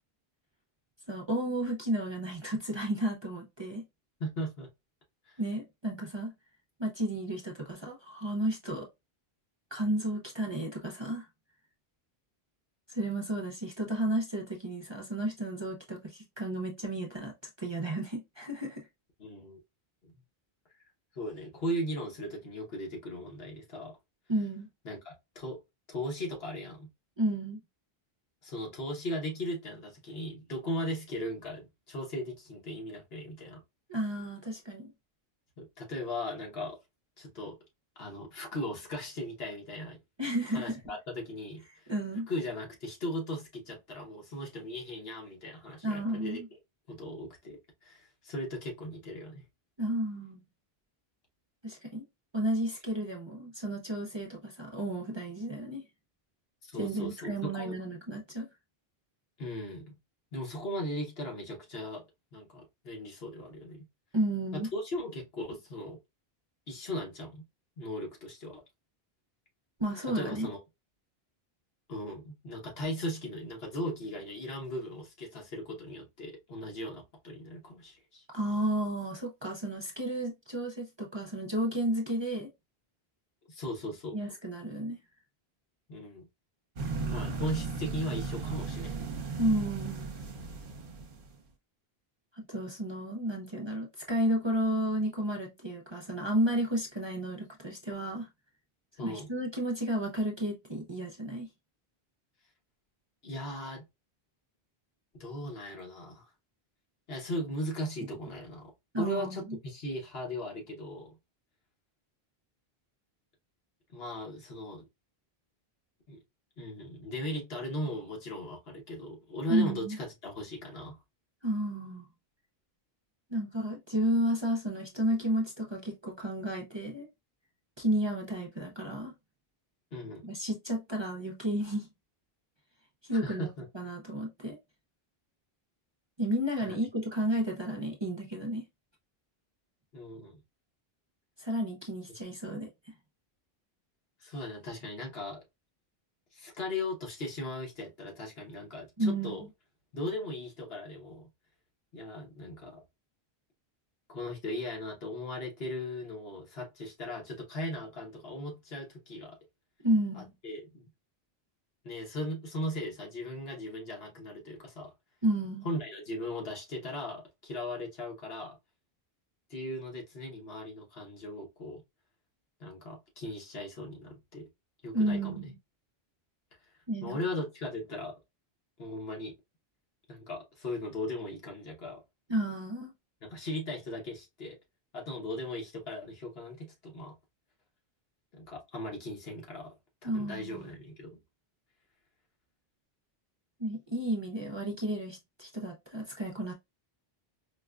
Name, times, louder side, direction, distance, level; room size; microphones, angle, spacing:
voice 1, 1.1-3.8 5.4-6.3 6.8-8.9 9.7-11.3 12.9-18.8 24.3-24.7 27.2-27.6 33.9-34.9 40.2-40.8 41.9-42.3 45.8-46.5 49.8-50.4 51.6-52.1 52.3-55.8 56.8-58.5 64.1-64.7 69.8-70.5 78.3-82.5 84.1-85.0 89.4-90.1 92.4-98.3 99.0-101.5 108.9-109.4 119.5-120.0 121.4-122.1 123.3-127.1 127.8-129.1 130.2-131.9 133.0-133.5 133.7-134.6 136.2-138.6 141.4-142.9 149.0-149.5 159.8-160.3 165.2-165.7 174.9-175.6 176.9-177.2 182.3-182.9 190.0-190.7 193.6-196.5, right 1 dB, 35° right, 0.5 m, -32 dB
voice 2, 4.2-4.7 5.3-5.4 19.2-19.6 20.0-20.2 21.1-24.0 24.8-25.6 25.9-26.9 28.4-33.6 35.6-36.8 37.2-37.6 38.0-40.0 40.5-41.9 42.3-46.6 46.9-49.5 56.6-57.8 59.4-60.0 60.3-62.0 62.3-63.9 64.5-66.0 66.7-67.4 67.8-68.6 70.1-70.6 71.9-78.2 83.5-84.2 85.9-86.3 87.0-89.3 99.0-99.3 103.2-103.8 105.2-106.3 107.1-108.7 109.0-111.2 113.9-114.8 116.1-116.2 116.6-121.0 129.9-130.2 133.1-133.6 136.6-136.7 139.9-140.4 144.2-145.4 146.3-149.4 149.9-151.3 151.9-152.8 154.1-159.4 160.1-160.9 161.8-164.9 165.6-168.6 169.5-171.8 172.6-174.5 174.8-175.5 177.0-178.2 178.8-179.3 180.1-182.0 183.2-184.6 184.9-187.1 188.3-189.7 190.0-191.2, left 1 dB, 75° left, 1.3 m, -38 dB
sound 1, 86.8-91.3, right 4 dB, 60° right, 0.9 m, -36 dB
4.6 x 2.2 x 2.3 m
omnidirectional pair, 1.0 m